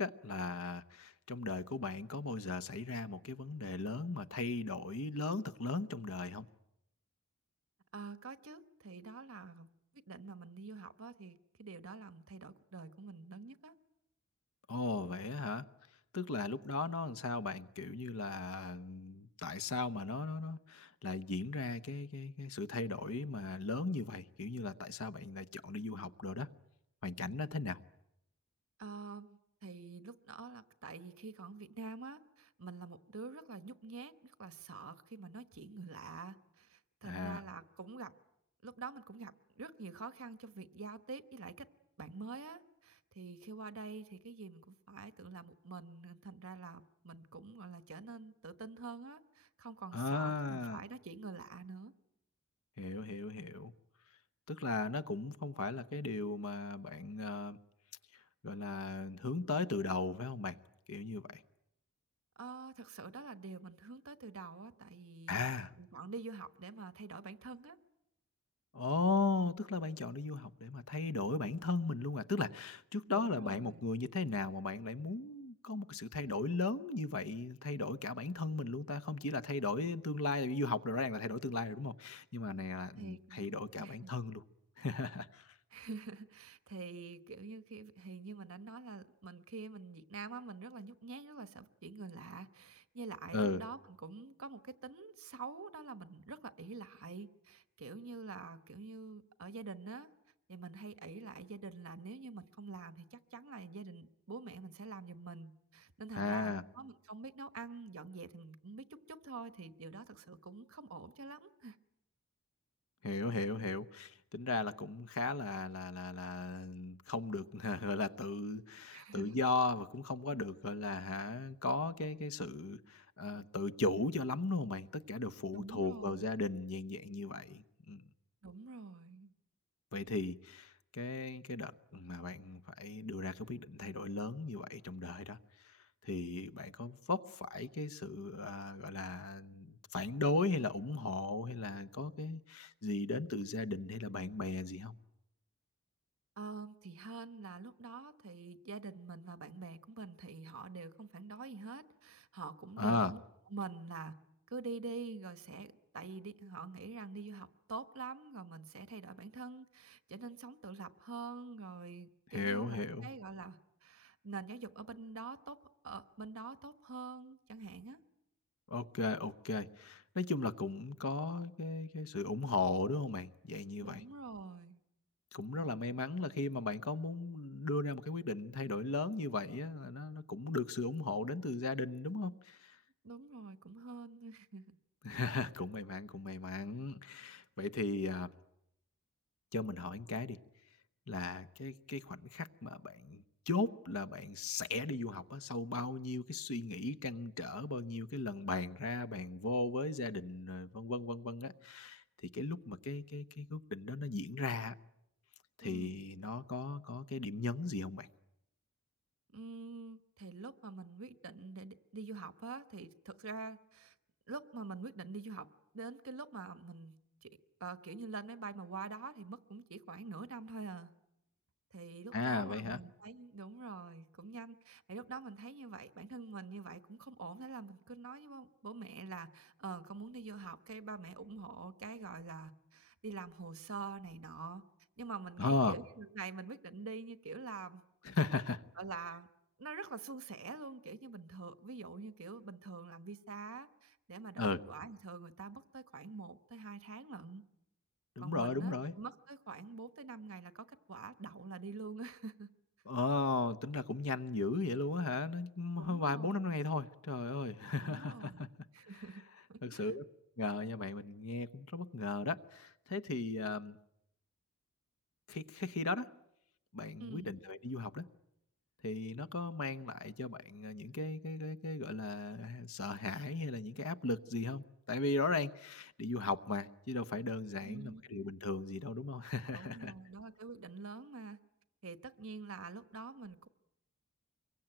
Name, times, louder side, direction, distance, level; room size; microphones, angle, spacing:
voice 1, 0.0-6.5 14.7-15.7 16.1-26.5 27.0-27.8 37.0-37.4 49.9-50.8 52.8-53.7 54.5-57.6 58.4-60.6 60.9-61.4 65.3-65.7 68.7-84.4 84.8-85.5 93.3-93.6 106.1-106.6 113.0-128.0 129.9-135.4 135.6-135.7 136.0-144.9 152.8-153.1 162.3-163.1 168.7-174.0 175.3-182.8 185.0-188.3 189.5-190.4 191.1-204.7 205.6-208.1 222.1-222.8 235.4-235.8 238.0-238.6 244.4-244.6 248.2-248.9 252.9-258.5 259.6-260.0 260.4-263.8 265.3-266.1 266.7-268.0 268.8-279.9, left 3 dB, 75° left, 1.0 m, -37 dB
voice 2, 7.9-9.7 10.1-13.7 28.8-38.1 38.6-41.7 42.0-51.9 62.4-65.4 65.8-67.8 73.1-73.8 82.9-84.1 85.7-100.1 100.5-111.8 118.9-119.4 125.5-126.2 128.4-129.3 146.4-153.2 153.5-154.1 154.5-165.6 165.8-168.0 173.8-174.8 183.0-184.8 205.6-206.0 209.3-213.9 214.3-215.5 215.7-216.9 217.2-217.3 217.6-220.9 221.7-234.6 235.0-237.8 238.8-239.3 239.6-247.4 248.2-252.5 255.8-256.6 257.8-258.5 258.7-259.9 267.0-267.3 277.6-278.0 279.5-281.4 281.8-283.5, right 4 dB, 70° right, 1.2 m, -47 dB
25.5 x 22.5 x 9.0 m
head